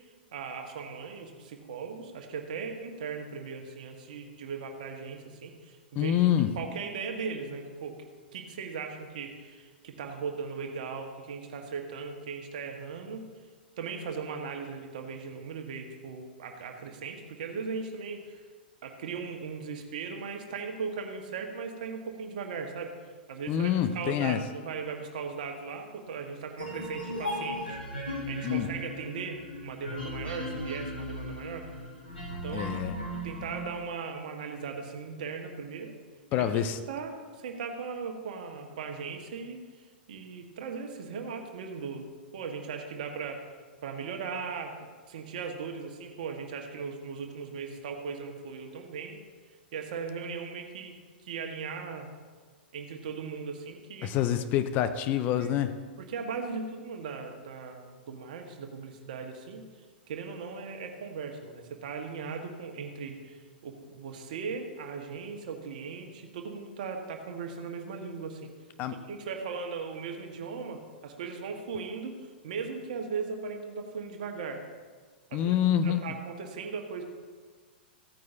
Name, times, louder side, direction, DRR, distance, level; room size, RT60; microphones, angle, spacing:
voice 1, 0.3-6.2 6.5-8.0 8.3-13.3 13.8-18.4 18.8-22.9 23.3-27.8 28.3-31.7 32.4-32.7 33.2-35.9 36.3-36.5 36.9-39.6 40.1-42.1 42.3-43.4 43.8-44.7 45.1-49.2 49.7-50.9 51.2-52.1 52.7-54.2 55.4-55.5 56.0-59.7 60.1-68.5 69.0-72.1 72.4-74.6 75.3-75.6 75.8-77.0, right 5 dB, 50° right, 3 dB, 1.5 m, -38 dB
voice 2, 6.0-6.6 23.5-24.4 28.4-28.7 32.5-33.0 36.3-36.8 54.0-55.7 68.8-69.0 75.3-76.2, left 10 dB, 30° left, 10 dB, 0.6 m, -27 dB
sound 1, 26.6-33.7, equal, 85° left, 3.5 m, -37 dB
15.5 x 9.2 x 2.8 m, 1.5 s
figure-of-eight pair, 100°, 5 cm